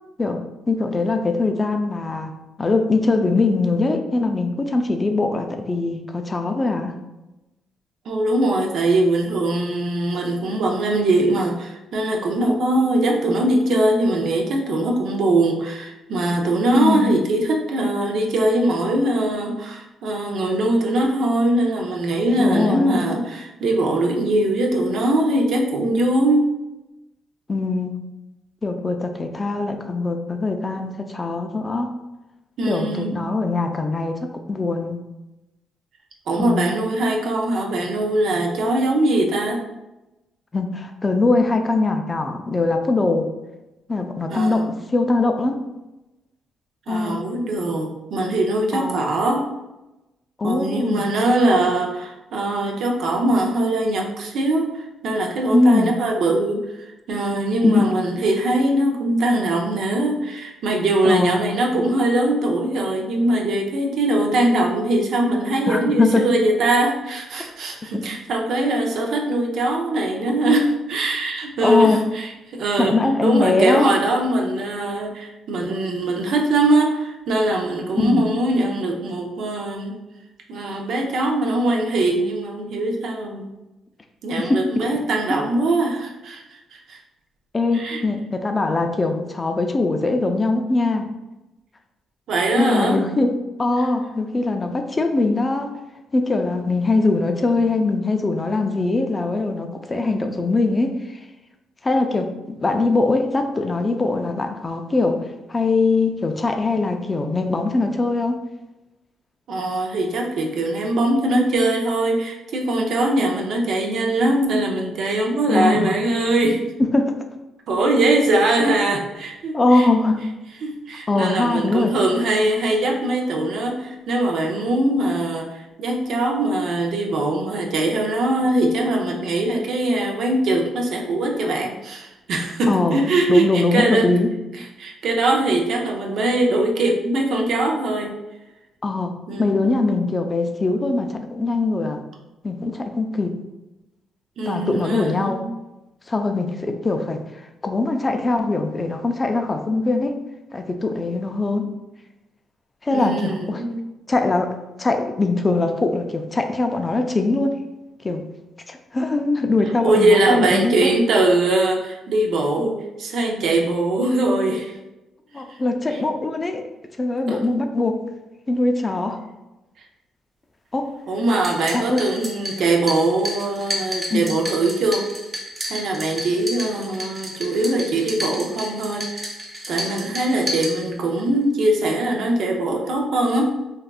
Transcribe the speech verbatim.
Kiểu như kiểu đấy là cái thời gian mà nó được đi chơi với mình nhiều nhất ấy. Nên là mình cứ chăm chỉ đi bộ là tại vì có chó thôi à. Ừ, đúng rồi, tại vì bình thường mình cũng bận làm việc mà, nên là cũng đâu có dắt tụi nó đi chơi, thì mình nghĩ chắc tụi nó cũng buồn. Mà tụi Ừ. nó thì chỉ thích ờ, đi chơi với mỗi ờ, ờ, người nuôi tụi nó thôi, nên là mình nghĩ Đúng là nếu rồi. mà đi bộ được nhiều với tụi nó thì chắc cũng vui. Ừ. Kiểu vừa tập thể thao lại còn vừa có thời gian cho chó nữa. Ừ. Kiểu tụi nó ở nhà cả ngày chắc cũng buồn. Ủa Ừ. mà bạn nuôi hai con hả? Bạn nuôi là chó giống gì ta? Tớ nuôi hai con nhỏ nhỏ đều là poodle. Nên là bọn nó tăng động, À, siêu tăng động lắm. Ờ. à được. Mình thì nuôi chó Ờ. cỏ. Ồ. Ừ, nhưng mà nó là ờ, chó cỏ mà hơi lai Nhật xíu, nên là cái Ừ. lỗ tai nó hơi bự. Ờ, nhưng mà mình thì thấy nó cũng tăng động nữa, mặc dù Ờ. là dạo này nó cũng hơi lớn tuổi rồi, nhưng mà về cái chế độ tăng động thì sao mình thấy vẫn như xưa vậy ta. Xong cái ờ, sở thích nuôi chó này nữa. Ừ, Ồ, mãi ừ, mãi là đúng em rồi, bé kiểu á. hồi đó mình ờ, mình mình thích lắm á, nên là mình Ừ. cũng mong muốn nhận được một ờ, ờ, bé chó mà nó ngoan hiền, nhưng mà không hiểu sao nhận được bé tăng động quá. Ê, người người ta bảo là kiểu chó với chủ dễ giống nhau lắm nha. Vậy đó Nên là hả? nhiều khi, ờ, nhiều khi là nó bắt chước mình đó. Như kiểu là mình hay rủ nó chơi hay mình hay rủ nó làm gì ấy, là bắt đầu nó cũng sẽ hành động giống mình ấy. Hay là kiểu bạn đi bộ ấy, dắt tụi nó đi bộ là bạn có kiểu hay kiểu chạy hay là kiểu ném bóng cho nó chơi không? Ờ, thì chắc kiểu, kiểu ném bóng cho nó chơi thôi, chứ con chó nhà mình nó chạy nhanh lắm, nên là mình chạy không có Ờ. lại bạn ơi. Khổ dễ sợ hà. Ồ. Ồ Nên là ha, mình đúng cũng rồi. thường hay hay dắt mấy tụi nó. Nếu mà bạn muốn mà dắt chó mà đi bộ mà chạy theo nó thì chắc là mình nghĩ là cái à, ván trượt nó sẽ hữu ích cho bạn. Ờ, đúng đúng đúng, cái đó, hợp lý. cái đó thì chắc là mình mới đuổi kịp mấy con chó thôi. Ờ, mấy đứa Ừ. nhà mình kiểu bé xíu thôi mà chạy cũng nhanh rồi à. Mình cũng chạy không kịp, Ừ. toàn tụi nó đuổi À. nhau. Sau rồi mình sẽ kiểu phải cố mà chạy theo kiểu để nó không chạy ra khỏi khuôn viên ấy. Tại vì tụi đấy nó hơn. Thế là kiểu ôi, Ừ. chạy là chạy bình thường là phụ là kiểu chạy theo bọn nó là chính luôn ấy. Kiểu đuổi theo Ủa bọn vậy nó là xong rồi bạn nó chuyển từ ờ, đi bộ sang chạy bộ rồi. là chạy bộ luôn ấy. Trời ơi, bộ môn bắt buộc khi nuôi chó. Ố, Ủa mà bạn bạn có ơi. từng chạy bộ ờ, Ừ. chạy bộ thử chưa? Hay là bạn chỉ ờ, chủ yếu là chỉ đi bộ không thôi? Tại mình thấy là chị mình cũng chia sẻ là nó chạy bộ tốt hơn á.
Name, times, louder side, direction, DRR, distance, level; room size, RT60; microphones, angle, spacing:
voice 1, 0.2-2.3 2.6-7.0 16.7-17.1 22.4-23.1 27.5-28.0 28.6-31.9 32.7-35.0 36.4-36.8 40.5-43.3 43.9-45.6 46.9-47.2 48.7-49.0 50.4-51.1 55.5-55.9 57.6-57.9 61.0-61.5 65.7-66.2 67.9-68.0 71.6-72.0 72.8-73.9 78.0-78.2 84.4-84.8 87.5-91.1 92.6-95.8 96.1-101.2 101.8-108.4 115.5-115.9 116.8-117.1 119.5-120.3 121.1-121.9 132.7-133.0 133.3-134.3 138.8-142.0 142.4-143.4 144.5-145.4 146.1-147.2 147.6-150.2 150.5-151.7 152.8-153.6 154.1-157.6 158.0-158.2 158.7-160.9 165.3-166.6 167.0-168.0 168.5-169.2 170.7-170.9 171.7-172.0 174.1-174.3, left 3 dB, 25° left, 5 dB, 0.3 m, -22 dB
voice 2, 8.1-26.5 32.6-33.2 36.3-39.6 44.3-44.7 46.9-49.5 50.4-56.7 57.1-73.0 73.2-80.0 80.5-83.5 84.2-86.4 86.7-87.0 87.7-88.0 92.3-93.0 109.5-116.6 117.7-119.9 120.6-134.1 134.8-138.2 139.3-139.7 144.4-145.5 152.9-153.8 159.8-164.7 165.9-166.0 167.3-167.4 171.1-175.1 175.6-179.3 179.7-183.5, right 1 dB, 70° right, 1 dB, 0.5 m, -21 dB
sound 1, 171.3-181.3, equal, 20° right, 0.7 m, -32 dB
3.5 x 2.3 x 2.3 m, 0.99 s
cardioid pair, 90°, 0 cm